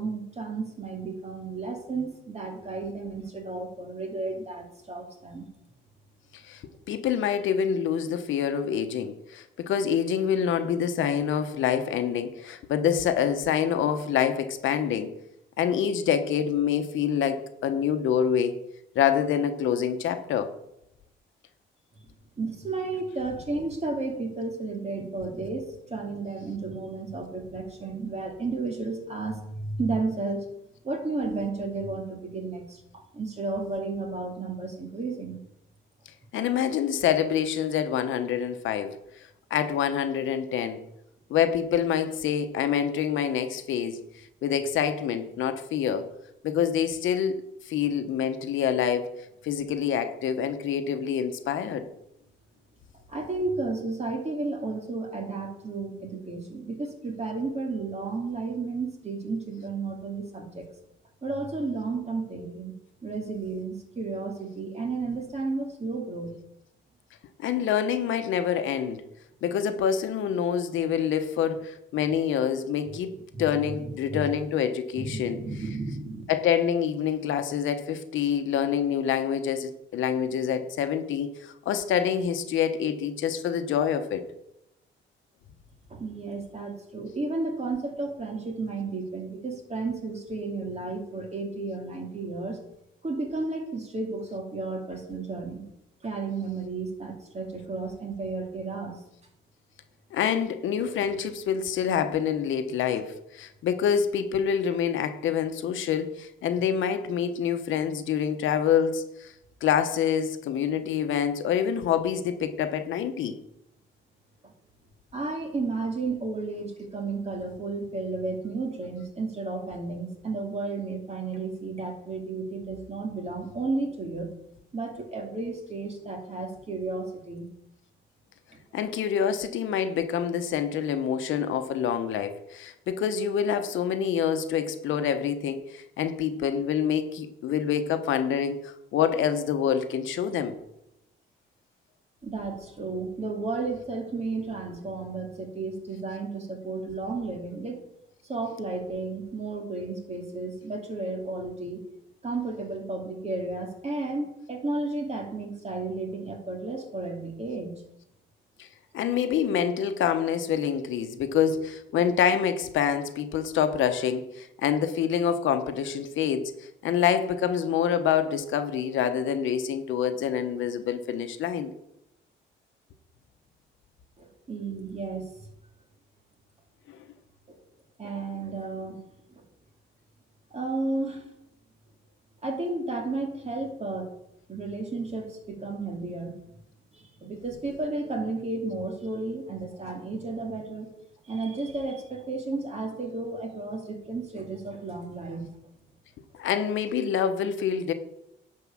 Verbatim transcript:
Chance might become lessons that guide them instead of uh, regret that stops them. People might even lose the fear of aging because aging will not be the sign of life ending, but the si- uh, sign of life expanding. And each decade may feel like a new doorway rather than a closing chapter. This might uh, change the way people celebrate birthdays, turning them into moments of reflection where individuals ask themselves what new adventure they want to begin next, instead of worrying about numbers increasing. And imagine the celebrations at one hundred five, at one hundred ten, where people might say, I'm entering my next phase with excitement, not fear, because they still feel mentally alive, physically active, and creatively inspired. I think uh, society will also adapt through education because preparing for long life means teaching children not only subjects but also long term thinking, resilience, curiosity, and an understanding of slow growth. And learning might never end because a person who knows they will live for many years may keep turning, returning to education, attending evening classes at fifty, learning new languages, languages at seventy, or studying history at eighty just for the joy of it. Yes, that's true. Even the concept of friendship might deepen because friends who stay in your life for eighty or ninety years could become like history books of your personal journey, carrying memories that stretch across entire eras. And new friendships will still happen in late life because people will remain active and social, and they might meet new friends during travels, classes, community events, or even hobbies they picked up at ninety. I imagine old age becoming colorful, filled with new dreams instead of endings, and the world may finally see that creativity does not belong only to youth, but to every stage that has curiosity. And curiosity might become the central emotion of a long life because you will have so many years to explore everything, and people will make you, will wake up wondering what else the world can show them. That's true. The world itself may transform, but cities designed to support long living, like soft lighting, more green spaces, better air quality, comfortable public areas, and technology that makes daily living effortless for every age. And maybe mental calmness will increase because when time expands, people stop rushing and the feeling of competition fades, and life becomes more about discovery rather than racing towards an invisible finish line. Yes, and uh, uh, I think that might help uh, relationships become healthier because people will communicate more slowly, understand each other better, and adjust their expectations as they grow across different stages of long life. And maybe love will feel different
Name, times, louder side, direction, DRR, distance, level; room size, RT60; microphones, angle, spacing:
voice 1, 0.0-5.5 22.4-30.5 30.8-35.4 53.1-60.7 61.2-62.7 63.0-66.4 73.3-73.8 74.1-74.3 74.9-76.2 85.9-92.6 93.0-95.7 96.0-99.0 114.4-114.5 115.1-124.4 124.7-127.5 142.2-147.8 148.2-151.8 152.2-157.8 174.2-175.3 177.5-177.6 178.0-179.0 180.5-181.3 182.4-184.1 184.5-186.4 186.9-190.9 191.2-195.5, right 3 dB, 35° right, 3 dB, 2.5 m, -33 dB
voice 2, 6.9-15.1 15.6-18.6 18.9-20.5 36.3-39.0 39.5-40.8 41.3-44.0 44.4-46.1 46.4-49.1 49.4-51.9 67.4-69.0 69.4-73.1 73.4-75.4 76.3-84.2 100.1-109.3 109.6-113.4 128.7-140.6 158.6-158.7 158.9-171.7 176.9-177.0 196.3-197.9, left 8 dB, 80° left, 9 dB, 1.0 m, -26 dB
11.0 x 4.7 x 7.2 m, 0.83 s
cardioid pair, 90°, 20 cm